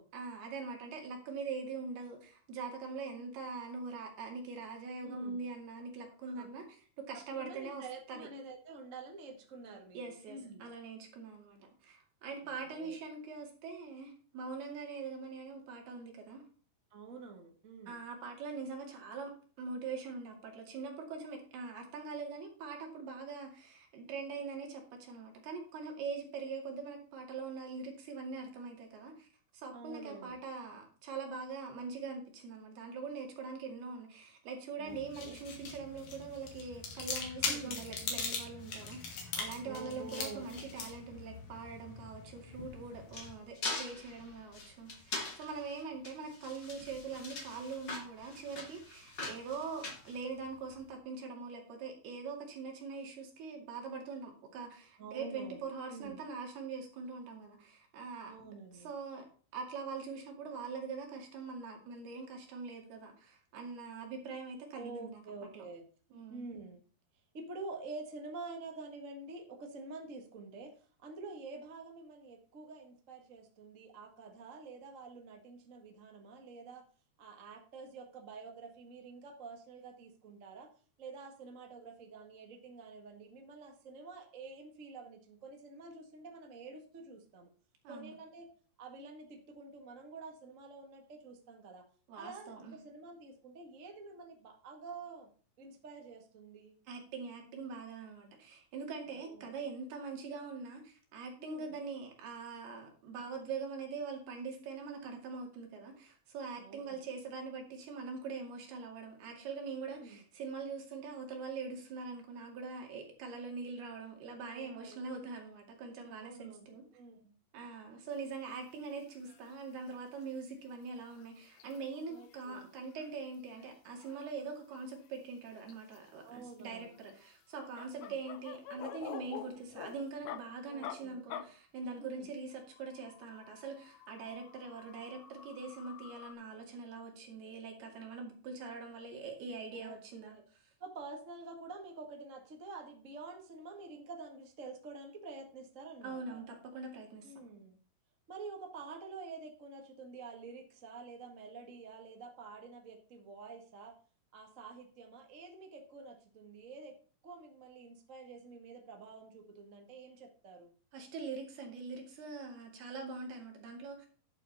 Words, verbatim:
ఆ! అదే అనమాట. అంటే లక్ మీద ఏది ఉండదు. జాతకంలో ఎంత నువ్వు రా ఆహ్, నీకు రాజయోగం హ్మ్. ఉంది అన్నా, నీకు లక్ ఆ! ఉందన్నా, నువ్వు తప్పకుండా నీ కష్టపడితేనే ప్రయత్నం వస్తది. అనేదైతే ఉండాలని నేర్చుకున్నారు మీరు. యెస్. యెస్. హుహు. అలా నేర్చుకున్నా అనమాట. అండ్ పాటల ఓకే. విషయానికి వస్తే 'మౌనంగానే ఎదగమని' అని ఒక పాట ఉంది కదా! అవునవును. హ్మ్. ఆ! ఆ పాటలో నిజంగా చాలా మోటివేషన్ ఉండే అప్పట్లో. చిన్నప్పుడు కొంచెం ఎక్ ఆహ్, అర్థం కాలేదు గానీ, పాట అప్పుడు బాగా ట్రెండ్ అయిందనే చెప్పొచ్చనమాట. కానీ కొంచెం ఏజ్ పెరిగే కొద్దీ మనకి పాటలో ఉన్న లిరిక్స్ ఇవన్నీ అర్థమయితాయి కదా! సో, అప్పుడు నాకు ఆ అవునవును. పాట చాలా బాగా మంచిగా అనిపించిందనమాట. దాంట్లో కూడా నేర్చుకోవడానికి ఎన్నో ఉన్నాయి. లైక్ చూడండి మనకి ఓకే. చూపించడంలో కూడా వాళ్ళకి కళ్ళనేవి సరిగ్గా ఉండవు. లైక్ బ్లైండ్ వాళ్ళు ఉంటారు. అలాంటి వాళ్ళలో కూడా ఓహో! ఒక మంచి టాలెంట్ ఉంది. లైక్ పాడడం కావచ్చు, ఫ్లూట్ కూడా ఆహ్, అదే ప్లే చేయడం కావచ్చు. సో, మనం ఏమంటే మన కళ్ళు, చేతులు అన్ని కాళ్ళు ఉన్నా కూడా చివరికి ఏదో లేని దాని కోసం తప్పించడమో, లేకపోతే ఏదో ఒక చిన్న చిన్న ఇష్యూస్‌కి బాధపడుతూ ఉంటాం. ఒక డే ఇరవై అవునవును. నాలుగు హ్మ్. హవర్స్‌నంతా నాశనం చేసుకుంటూ ఉంటాం కదా! ఆహ్, అవునండి. సో, అట్లా వాళ్ళు చూసినప్పుడు వాళ్ళది గదా కష్టం మన మనదేం కష్టం లేదు కదా! అన్న అభిప్రాయం అయితే కలిగింది నాకు ఓకే. అప్పట్లో. ఓకే. హ్మ్. హ్మ్. ఇప్పుడు ఏ సినిమా అయినా కానివ్వండి, ఒక సినిమాని తీసుకుంటే, అందులో ఏ భాగం మిమ్మల్ని ఎక్కువగా ఇన్‌స్పైర్ చేస్తుంది? ఆ కథ, లేదా వాళ్ళు నటించిన విధానమా? లేదా ఆ యాక్టర్స్ యొక్క బయోగ్రఫీ మీరింకా పర్సనల్‌గా తీసుకుంటారా? లేదా ఆ సినిమాటోగ్రఫీ గాని, ఎడిటింగ్ గానివ్వండి, మిమ్మల్ని ఆ సినిమా ఏం ఫీల్ అవ్వనిచ్చింది? కొన్ని సినిమాలు చూస్తుంటే మనం ఏడుస్తూ చూస్తాము. అవును. కొన్నేంటంటే ఆ విలన్ని తిట్టుకుంటూ మనం గూడా ఆ సినిమాలో ఉన్నట్టే చూస్తాం కదా! అలా వాస్తవం. ఒక సినిమాని తీసుకుంటే ఏది మిమ్మల్ని బాగా ఇన్‌స్పైర్ చేస్తుంది? యాక్టింగ్, యాక్టింగ్ బాగా అనమాట. ఎందుకంటే ఓహ్! కథ ఎంత మంచిగా ఉన్నా యాక్టింగ్ హ్మ్. దాన్ని ఆహ్, భావోద్వేగం అనేది వాళ్ళు పండిస్తేనే మనకు అర్థమవుతుంది కదా! సో, యాక్టింగ్ వాళ్ళు అవును. చేసేదాన్ని బట్టిచ్చి మనం కూడా ఎమోషనల్ అవ్వడం. యాక్చువల్‌గా నేను గూడా హ్మ్. సినిమాలు చూస్తుంటే అవతల వాళ్ళు ఏడుస్తున్నారనుకో నాకు గూడా ఎ కళ్ళలో నీళ్ళు రావడం ఇలా బానే ఎమోషనల్ ఓహ్! అవుతా అనమాట. కొంచెం బానే ఆహా! సెన్సిటివ్. హ్మ్. ఆ! సో, నిజంగా యాక్టింగ్ అనేది చూస్తా. అండ్ దాని తర్వాత మ్యూజిక్ ఇవన్నీ ఎలా ఉన్నాయి. అండ్ మెయిన్ కా ఓకే. కంటెంట్ ఏంటి అంటే, ఆ సినిమాలో ఏదో ఒక కాన్సెప్ట్ పెట్టింటాడు అనమాట ఆహ్, స్ అవునవును. డైరెక్టర్. సో, ఆ కాన్సెప్ట్ హ్మ్. ఏంటి అన్నది నేను మెయిన్ గుర్తిస్తా. అది ఇంకా నాకు బాగా ఓకే. నచ్చిందనుకో, నేను దాని హ్మ్. గురించి రీసెర్చ్ కూడా చేస్తా అనమాట. అసలు ఆ డైరెక్టర్ ఎవరు? డైరెక్టర్‌కి ఇదే సినిమా తీయాలన్న ఆలోచన ఎలా వచ్చింది? లైక్ అతనేమన్నా బుక్కులు చదవడం వల్ల ఈ ఈ ఐడియా వచ్చిందా? ఓకే. సో, పర్సనల్‌గా కూడా మీకొకటి నచ్చితే అది బియాండ్ సినిమా మీరింకా దాని గురించి తెలుసుకోవడానికి ప్రయత్నిస్తారనమాట. అవునవును. తప్పకుండా ప్రయత్నిస్తా. హ్మ్. మరి ఒక పాటలో ఏదెక్కువ నచ్చుతుంది? ఆ లిరిక్సా? లేదా మెలోడీయా? లేదా పాడిన వ్యక్తి వాయిసా? ఆ సాహిత్యమా? ఏది మీకెక్కువ నచ్చుతుంది? ఏదెక్కువ మిమ్మల్ని ఇన్‌స్పైర్ చేసి మీ మీద ప్రభావం చూపుతుందంటే ఏం చెప్తారు? ఫస్ట్ లిరిక్స్ అండి. లిరిక్స్ చాలా బావుంటాయనమాట. దాంట్లో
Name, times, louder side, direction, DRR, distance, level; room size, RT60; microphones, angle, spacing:
voice 1, 0.1-6.7 7.0-8.3 9.9-11.6 11.8-16.4 17.9-19.3 19.6-29.3 29.5-58.4 58.7-59.3 59.5-65.2 65.5-65.6 66.1-66.5 87.8-88.1 92.1-92.7 96.9-116.8 117.5-140.4 146.0-147.3 160.9-164.1, right 4 dB, 80° right, 2 dB, 4.3 m, -43 dB
voice 2, 5.0-5.4 6.3-6.5 7.1-10.7 12.4-13.0 16.9-18.0 29.7-30.4 34.8-35.4 37.5-37.8 39.7-40.5 55.0-56.2 58.2-58.9 64.7-65.8 66.3-66.8 67.3-76.8 77.2-80.7 81.0-87.5 87.9-88.5 88.8-91.8 92.1-95.3 95.6-96.8 99.1-99.5 101.4-101.8 106.6-107.0 109.8-110.2 114.3-115.0 116.0-116.7 116.9-117.2 122.1-122.7 126.2-126.9 127.9-128.1 130.7-131.2 132.0-132.3 139.7-140.0 140.3-140.4 140.8-146.4 147.2-147.8 148.3-153.9 154.3-157.0 157.2-160.7, right 3 dB, 35° right, 3 dB, 1.2 m, -48 dB
sound 1, 34.9-43.3, left 4 dB, 55° left, 3.3 m, -41 dB
sound 2, 42.5-50.8, left 3 dB, 35° left, 2.3 m, -43 dB
sound 3, 118.5-118.7 119.0-119.1 119.3-119.4 119.8-119.9 120.2-120.3 120.7-122.6 122.9-123.1 123.3-125.1 125.5-126.2 126.8-130.4 130.8-131.0 131.3-131.4 132.6-136.3, left 9 dB, 80° left, 1.6 m, -49 dB
11.5 x 7.3 x 4.2 m, 0.41 s
omnidirectional pair, 4.4 m